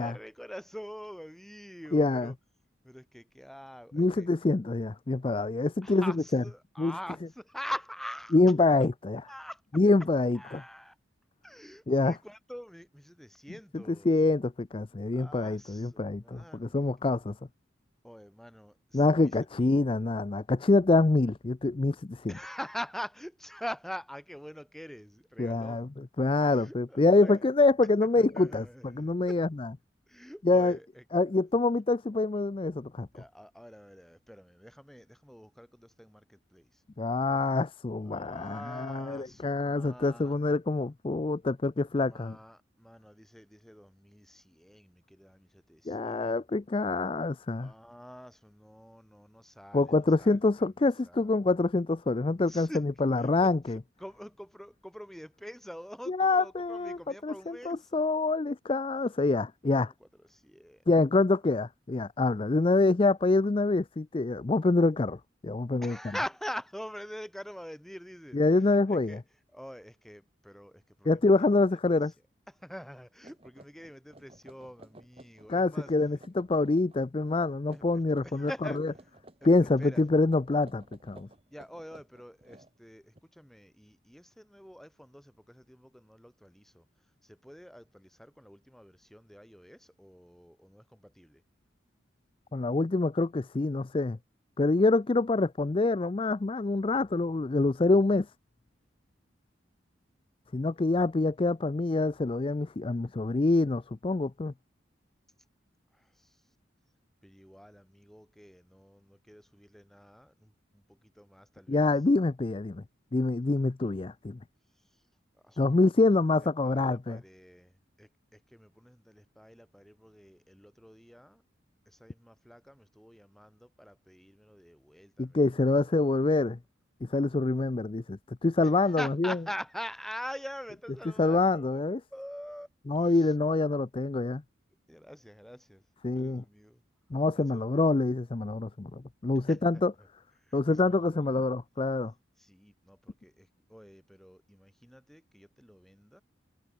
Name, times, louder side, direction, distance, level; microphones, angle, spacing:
voice 1, 0.0-2.3 2.8-4.3 5.8-8.4 9.2-9.6 10.3-11.0 11.4-14.1 15.1-16.9 18.0-19.3 22.3-25.9 26.4-27.4 28.2-29.4 30.1-31.0 33.1-36.7 38.0-40.4 42.0-46.4 47.5-49.9 50.2-50.4 51.0-51.3 52.5-52.8 53.2-53.5 54.0-57.9 59.8-59.9 60.3-60.8 65.8-68.4 68.9-69.2 69.5-71.1 71.7-71.8 72.6-75.9 77.7-78.8 79.8-80.0 81.5-86.8 87.2-91.4 106.0-106.3 107.2-111.9 115.4-115.7 116.4-121.4 121.9-125.4 125.8-126.0 128.6-131.8 132.1-132.7 133.0-133.3 134.9-135.8 136.1-136.8 137.4-137.9 139.5-139.6 140.5-141.4 142.4-146.2, equal, ahead, 4.4 m, -45 dB
voice 2, 1.9-2.3 3.9-6.4 6.8-6.9 8.3-9.3 9.7-10.6 11.9-12.2 13.7-17.4 18.9-22.3 25.4-29.7 30.4-30.8 31.1-33.1 37.0-42.4 45.9-47.7 49.7-53.8 56.1-59.9 60.9-66.0 68.3-69.2 71.1-72.1 75.5-78.5 78.8-78.9 79.4-81.3 92.5-94.2 94.6-98.3 100.5-104.5 111.7-112.8 113.1-114.4 115.6-117.2 125.2-126.6 127.0-129.4 131.2-132.0 132.9-134.4 136.0-136.4 137.1-139.9 140.5-142.1, left 3 dB, 25° left, 0.4 m, -26 dB
sound 1, 73.2-75.5 75.8-77.0 77.6-79.6 79.9-83.2, right 1 dB, 30° right, 2.2 m, -55 dB
head